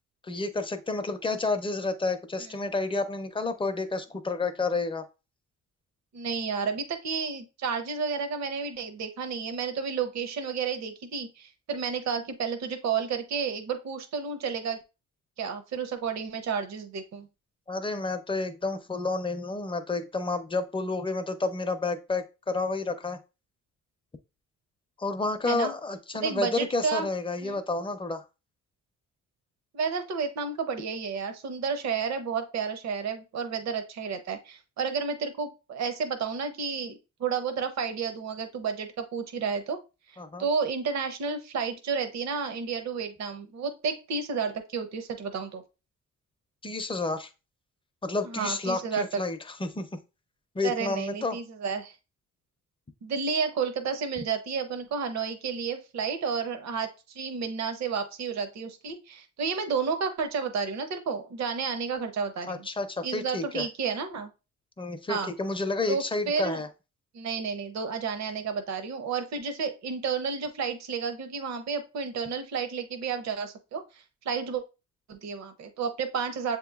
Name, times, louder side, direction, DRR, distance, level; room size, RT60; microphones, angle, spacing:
voice 1, 0.2-5.1 17.7-23.2 25.0-28.2 40.2-40.5 46.6-47.3 48.0-49.9 50.5-51.4 62.5-63.7 64.8-66.7, left 3 dB, 15° left, 8 dB, 0.5 m, -30 dB
voice 2, 6.1-14.8 15.4-17.3 25.5-25.7 26.1-27.1 27.4-27.6 29.7-39.8 40.1-45.6 48.2-49.2 50.6-51.9 53.0-62.7 63.0-64.3 65.1-65.3 65.9-66.6 67.1-74.6 75.1-76.6, right 5 dB, 60° right, 8 dB, 0.7 m, -31 dB
7.3 x 2.9 x 2.3 m, 0.29 s
cardioid pair, 100°, 30 cm